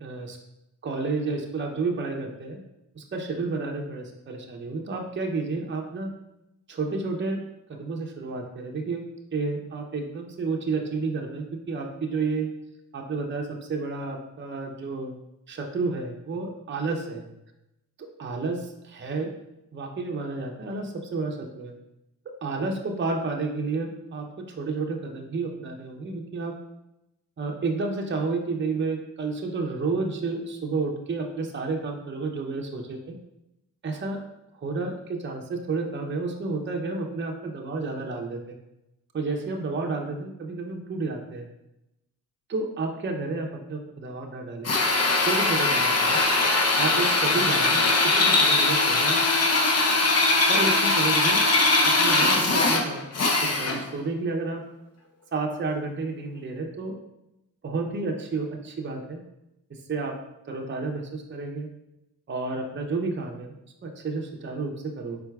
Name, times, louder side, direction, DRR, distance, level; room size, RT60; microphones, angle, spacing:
voice 1, 0.0-0.4 0.8-2.6 3.0-6.1 6.7-7.4 7.7-9.0 9.3-12.5 12.9-15.1 15.5-17.2 18.0-18.7 18.9-19.3 19.7-21.7 22.3-26.5 27.4-33.2 33.8-34.2 34.5-38.5 39.1-41.4 42.5-44.7 45.2-46.2 46.8-49.2 50.5-51.5 51.8-54.6 55.3-56.9 57.6-59.2 59.7-60.2 60.5-61.7 62.3-63.5 63.8-65.2, right 3 dB, 30° right, 2 dB, 0.7 m, -31 dB
Drill, 44.6-53.9, left 2 dB, 40° left, 0.7 m, -21 dB
4.4 x 3.8 x 2.4 m, 0.89 s
cardioid pair, 55°, 39 cm